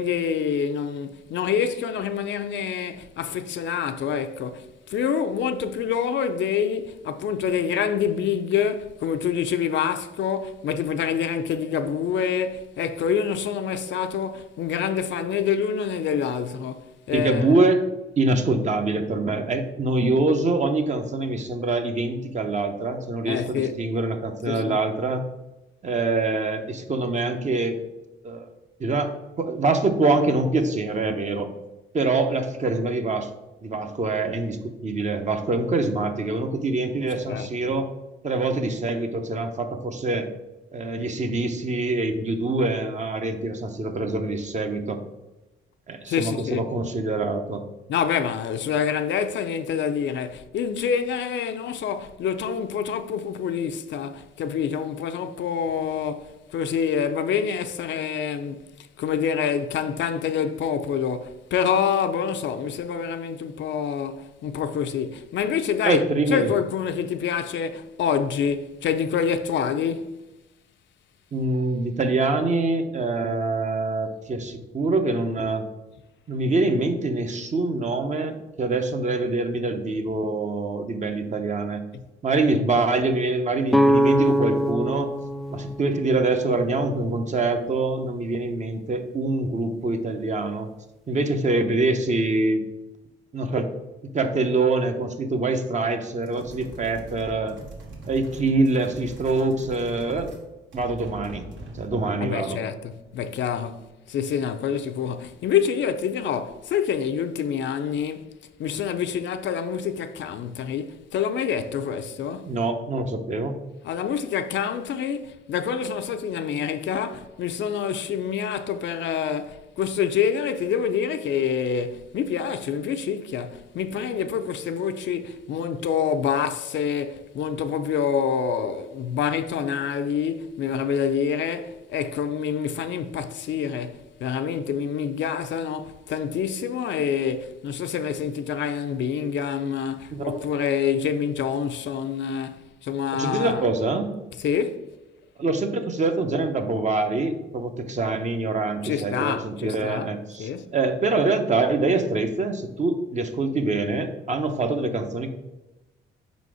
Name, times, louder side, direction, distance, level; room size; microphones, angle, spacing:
voice 1, 0.0-17.6 23.3-23.8 24.5-24.8 37.1-37.7 46.1-46.6 47.9-58.7 59.0-66.0 66.3-70.1 102.2-108.3 108.6-112.5 113.8-143.6 144.4-144.9 148.8-150.1 150.4-150.7, left 7 dB, 65° left, 0.5 m, -27 dB
voice 2, 17.1-17.8 18.2-25.3 25.8-27.8 28.2-28.5 28.8-29.1 29.4-31.5 31.9-33.3 33.6-37.9 38.2-40.3 40.7-45.0 45.9-47.6 65.8-66.5 71.3-75.6 76.3-81.8 82.2-85.1 85.5-90.7 91.1-92.6 93.3-93.7 94.1-97.6 98.1-100.3 100.7-101.4 101.7-102.6 112.5-113.5 140.1-140.2 143.1-144.1 145.4-155.3, right 3 dB, 35° right, 0.8 m, -25 dB
sound 1, 83.7-87.5, equal, ahead, 0.3 m, -23 dB
sound 2, 96.2-100.5 100.7-102.0, right 2 dB, 70° right, 1.5 m, -41 dB
5.0 x 4.1 x 4.8 m
cardioid pair, 90°, 20 cm